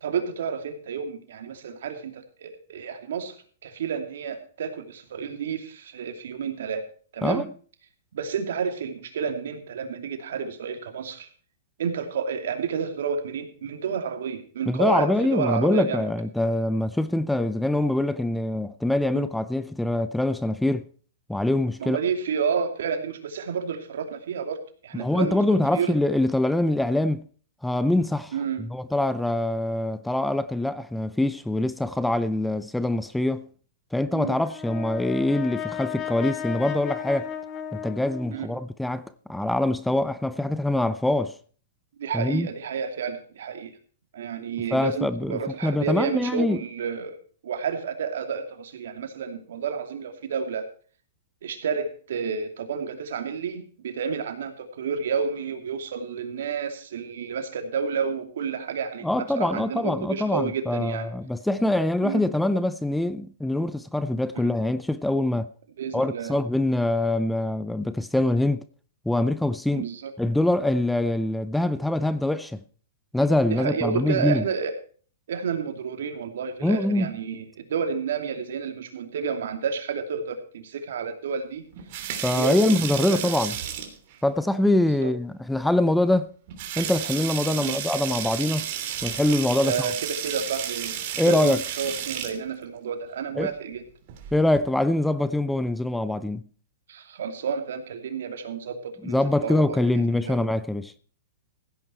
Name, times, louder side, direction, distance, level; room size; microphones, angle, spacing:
voice 1, 0.0-3.3 3.6-6.8 7.1-7.4 8.1-11.3 11.8-16.0 19.1-19.3 21.8-25.9 28.3-28.6 34.1-34.4 38.3-38.5 42.0-43.7 44.1-47.2 47.4-50.7 51.4-61.1 62.0-62.3 64.3-64.5 65.8-66.4 69.7-70.1 73.5-74.8 75.3-81.7 82.3-82.7 83.1-83.3 85.0-85.1 87.5-87.8 89.6-91.0 91.2-93.8 96.9-100.4, right 6 dB, 70° right, 2.7 m, -30 dB
voice 2, 14.7-20.8 21.3-22.0 24.9-27.2 27.6-28.3 28.6-33.5 33.9-37.3 37.7-41.4 42.1-42.5 44.7-46.6 59.0-65.5 65.9-68.6 69.1-69.9 70.2-72.6 73.1-74.4 76.6-77.1 82.2-83.6 84.2-86.3 86.8-88.7 89.0-89.9 91.2-91.6 93.4-93.5 94.3-96.4 99.0-100.9, left 1 dB, 5° left, 0.5 m, -24 dB
Brass instrument, 34.2-38.6, left 8 dB, 25° left, 1.8 m, -35 dB
sound 1, 81.7-84.2 85.5-85.6 86.0-86.1 86.5-92.4 94.0-94.6, right 10 dB, 50° right, 3.0 m, -32 dB
16.0 x 9.3 x 4.5 m
hypercardioid pair, 140°, 0 cm